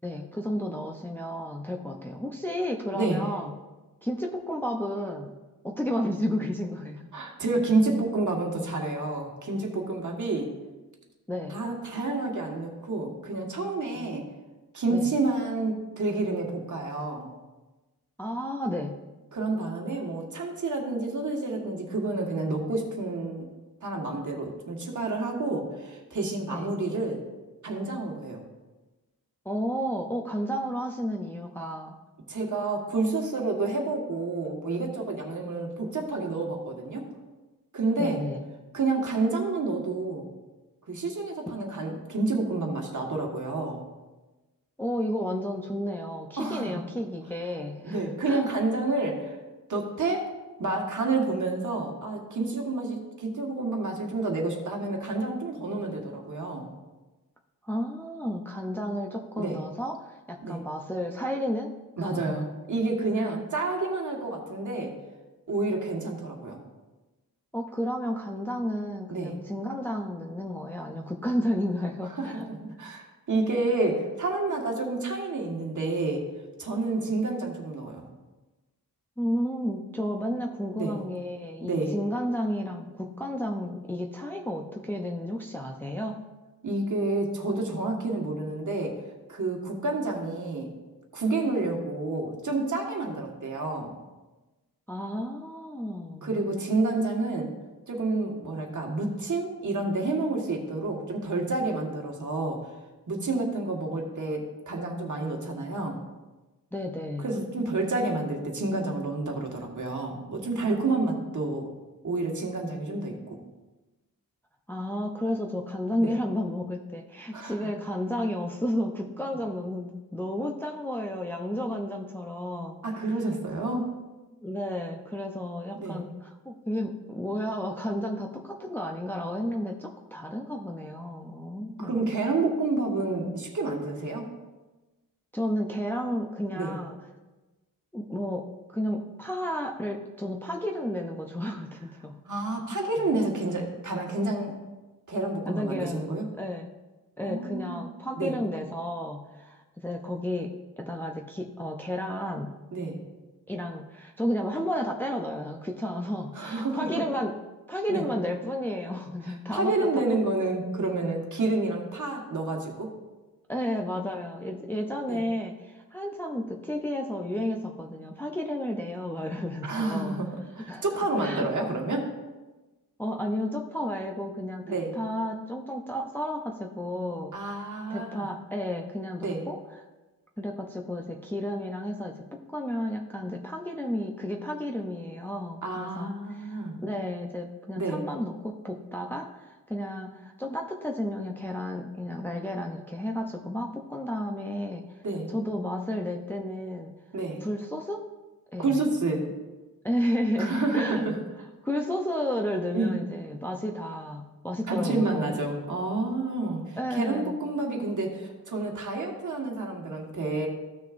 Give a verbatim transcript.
네. 그 정도 넣으시면 될 것 같아요. 혹시 네. 그러면 김치볶음밥은 어떻게 만드시고 계신 거예요? 제가 김치볶음밥은 더 잘해요. 김치볶음밥이 네. 다 다양하게 안 넣고 그냥 처음에 네. 김치만 들기름에 볶아요. 아 네. 그런 다음에 뭐 참치라든지 소시지라든지 그거는 그냥 넣고 싶은 사람 마음대로 좀 추가를 하고 대신 네. 마무리를 간장으로 해요. 어. 어 간장으로 하시는 이유가 제가 굴소스로도 해보고 뭐 이것저것 양념을 복잡하게 넣어봤거든요. 네네. 근데 그냥 간장만 넣어도 그 시중에서 파는 간, 김치볶음밥 맛이 나더라고요. 어 이거 완전 좋네요. 킥이네요, 킥 이게. 네, 그냥 간장을 넣되 막 간을 보면서 아 김치볶음 맛이 김치볶음밥 맛을 좀 더 내고 싶다 하면은 간장을 좀 더 넣으면 되더라고요. 아 간장을 쪼끔 네, 넣어서 약간 네, 맛을 살리는 그런 맞아요. 이게 그냥 짜기만 할 것 같은데 오히려 괜찮더라고요. 어 그러면 간장은 그냥 네. 진간장 넣는 거예요? 아니면 국간장인가요? 이게 사람마다 조금 차이는 있는데 저는 진간장 조금 넣어요. 음. 저 맨날 궁금한 네, 게 이 네. 진간장이랑 국간장 이게 차이가 어떻게 되는지 혹시 아세요? 이게 저도 정확히는 모르는데 그 국간장이 국에 넣으려고 좀 짜게 만들었대요. 아. 그리고 진간장은 조금 뭐랄까 무침 이런 데 해 먹을 수 있도록 좀 덜 짜게 만들어서 무침 같은 거 먹을 때 간장 좀 많이 넣잖아요. 네네. 그래서 좀 덜 짜게 만들 때 진간장을 넣는다 그러더라고요. 뭐 좀 달콤한 맛도 오히려 진간장이 좀 더 있고. 아 그래서 저 간장 네. 계란밥 먹을 때 집에 간장이 없어서 국간장 넣는데 너무 짠 거예요, 양조 간장처럼. 아, 그러셨어요? 네. 그래서 약간 네. '어 이게 뭐야? 막 간장 다 똑같은 거 아닌가?'라고 했는데 쪼끔 다른가 보네요. 그럼 어. 계란볶음밥은 쉽게 만드세요? 저는 계란 네. 그냥 뭐 그냥 파를 저는 파기름 내는 거 좋아하거든요. 아, 파기름 내서 된장, 다른 된장 계란볶음밥 만드시는 간장게랑 거예요? 예. 예 그냥 어, 파기름 네. 내서 이제 거기에다가 이제 기 어 계란이랑 네. 저 그냥 한 번에 다 때려 넣어요, 귀찮아서. 파기름만 파기름만 네. 낼 뿐이에요. 그냥 파기름 다마트하고 내는 거는 그러면은 기름이랑 파 넣어가지고? 예 맞아요. 예 네. 예전에 한참 그 티비에서 유행했었거든요. "파기름을 내요." 막 이러면서. 쪽파로 만들어요, 그러면? 어 아니요. 쪽파 말고 그냥 네. 대파 쫑쫑 쪄 썰어 가지고 아, 대파에 그냥 넣고 네. 그래 가지고 이제 기름이랑 해서 이제 볶으면 약간 이제 파기름이 그게 파기름이에요. 그래서 아, 네 이제 그냥 찬밥 네. 넣고 볶다가 그냥 좀 따뜻해지면 그냥 계란 그냥 날계란 이렇게 해 가지고 막 볶은 다음에 네. 저도 맛을 낼 때는 네. 굴소스? 예. 굴소스. 예. 굴소스를 넣으면 음, 이제 맛이 다 감칠맛 맛있더라고요. 나죠. 아, 예. 계란볶음밥이 근데 저는 다이어트 하는 사람들한테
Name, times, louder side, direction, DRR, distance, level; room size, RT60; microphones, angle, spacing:
voice 1, 0.0-3.5 4.0-5.3 5.6-7.1 7.9-8.1 11.3-11.6 13.9-14.1 14.9-15.1 18.2-19.0 26.5-26.7 29.5-32.0 38.0-38.4 44.8-48.5 57.6-61.7 62.0-62.4 63.2-63.4 67.5-72.5 79.2-86.2 94.9-96.4 106.7-107.3 114.7-122.8 123.7-123.9 124.4-132.1 135.3-137.0 137.9-138.4 138.7-142.2 143.0-143.1 145.5-146.0 146.4-146.7 147.2-150.5 150.8-152.5 153.5-157.3 157.7-160.0 163.5-170.2 170.7-170.8 171.2-171.5 173.0-179.8 180.4-182.3 182.5-195.0 195.3-196.9 197.4-198.0 198.5-198.8 199.8-201.1 201.6-205.4 206.8-207.4, equal, 5° left, 1 dB, 0.5 m, -32 dB
voice 2, 7.1-10.5 11.5-14.2 14.7-17.3 19.3-23.4 23.8-27.2 27.6-28.4 32.3-37.0 37.7-38.2 38.7-40.2 40.9-43.8 46.4-46.8 47.8-49.4 49.7-50.3 50.6-56.7 59.4-59.6 60.4-60.6 62.0-64.9 65.5-66.6 69.1-69.4 72.1-76.2 76.6-78.0 80.8-80.9 81.6-81.9 86.6-89.0 89.3-90.7 91.1-94.0 96.2-97.5 97.9-102.6 103.1-106.0 107.2-111.7 112.0-113.4 116.0-116.1 117.3-117.7 122.8-123.9 125.7-126.0 131.8-134.2 136.5-136.7 142.2-144.6 145.1-146.3 147.2-147.8 148.2-148.4 152.7-153.0 156.3-156.9 157.9-158.0 159.3-162.9 165.1-165.2 169.7-172.0 174.6-174.9 177.3-178.3 179.2-179.4 185.6-186.7 187.8-188.0 195.0-195.3 197.1-197.4 198.6-199.3 200.4-201.2 202.7-202.9 204.7-210.5, right 3 dB, 50° right, 0 dB, 1.6 m, -29 dB
15.0 x 6.3 x 2.5 m, 1.1 s
wide cardioid pair, 140°, 37 cm